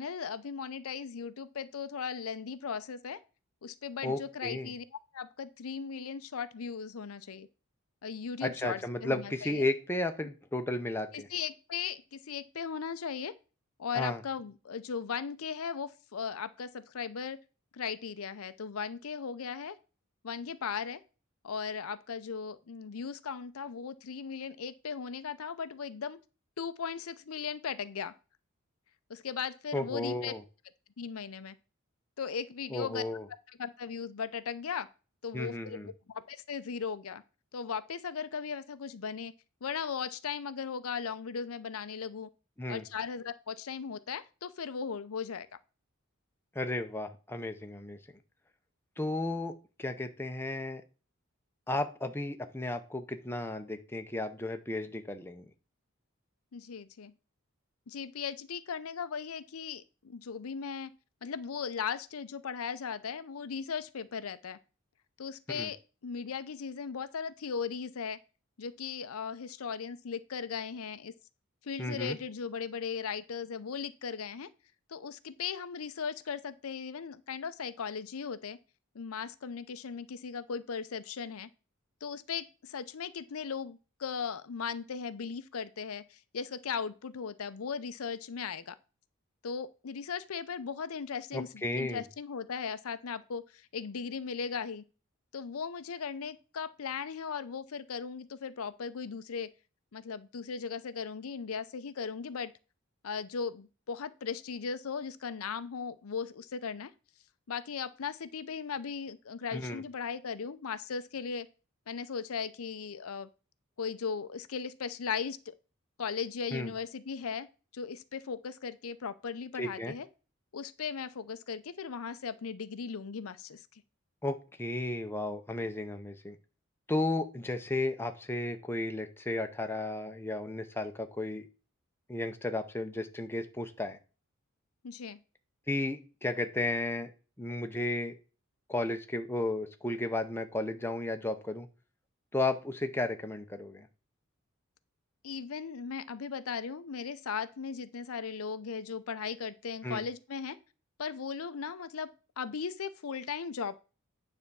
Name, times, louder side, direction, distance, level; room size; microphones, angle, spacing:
voice 1, 0.0-3.2 3.6-4.8 5.1-7.5 8.0-9.6 11.1-13.3 13.8-17.4 17.7-19.8 20.2-21.0 21.4-26.2 26.6-28.1 29.1-30.3 31.0-31.5 32.2-33.0 33.6-34.9 35.2-37.2 37.5-39.3 39.6-42.3 42.7-45.5 56.5-57.1 57.9-60.9 61.2-64.6 65.2-68.2 68.6-71.1 71.6-74.5 74.9-78.6 78.9-81.5 82.0-88.8 89.4-91.5 91.7-94.8 95.3-99.5 99.9-102.5 103.0-106.9 107.5-111.5 111.9-113.3 113.8-115.5 116.0-117.5 117.7-120.1 120.5-123.7 134.8-135.2 145.2-150.6 151.0-152.1 152.4-153.8, left 6 dB, 75° left, 0.6 m, -37 dB
voice 2, 4.0-4.7 8.4-11.3 13.9-14.2 29.7-30.4 32.7-33.2 35.3-35.9 42.6-42.8 46.5-48.0 49.0-50.8 51.7-55.4 65.5-65.7 71.8-72.2 91.3-92.0 109.5-109.8 116.5-116.7 119.6-119.9 124.2-126.4 126.9-131.5 132.1-134.0 135.7-137.1 137.4-138.1 138.7-141.7 142.3-143.9 149.8-150.0, left 2 dB, 10° left, 0.7 m, -34 dB
9.4 x 3.5 x 6.8 m
head